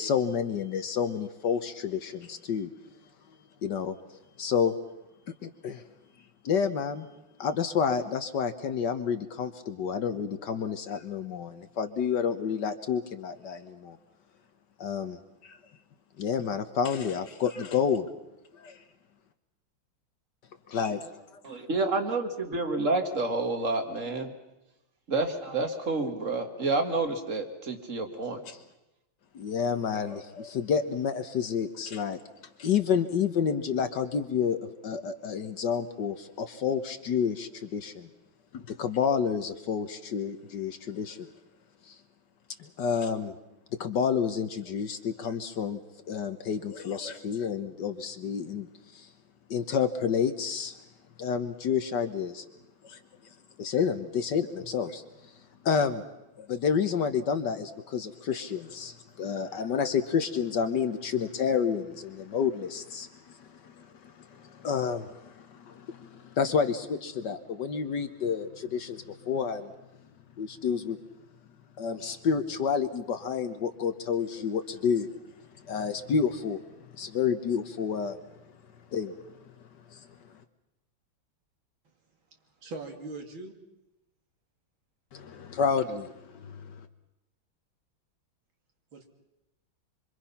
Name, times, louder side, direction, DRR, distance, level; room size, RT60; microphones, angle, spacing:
voice 1, 0.0-2.7 3.6-4.0 4.4-4.7 5.4-5.8 6.4-7.1 7.4-14.0 14.8-15.6 16.2-18.1 18.5-18.8 20.7-21.4 28.5-28.6 29.3-32.2 32.6-38.1 38.5-41.3 41.9-42.0 42.6-43.4 43.8-45.8 46.1-48.7 48.9-49.1 49.5-50.7 51.2-52.4 52.8-53.0 53.6-55.0 55.6-56.0 56.4-69.7 70.4-71.0 71.8-75.1 75.6-76.6 76.9-78.2 78.9-79.1 79.9-80.1 85.1-86.8, left 6 dB, 60° left, 9 dB, 1.5 m, -29 dB
voice 2, 21.4-24.3 25.1-28.4, right 3 dB, 35° right, 6 dB, 2.3 m, -29 dB
voice 3, 82.6-83.5 88.9-89.0, right 3 dB, 70° right, 3 dB, 3.4 m, -40 dB
26.0 x 25.5 x 5.8 m, 0.94 s
omnidirectional pair, 2.3 m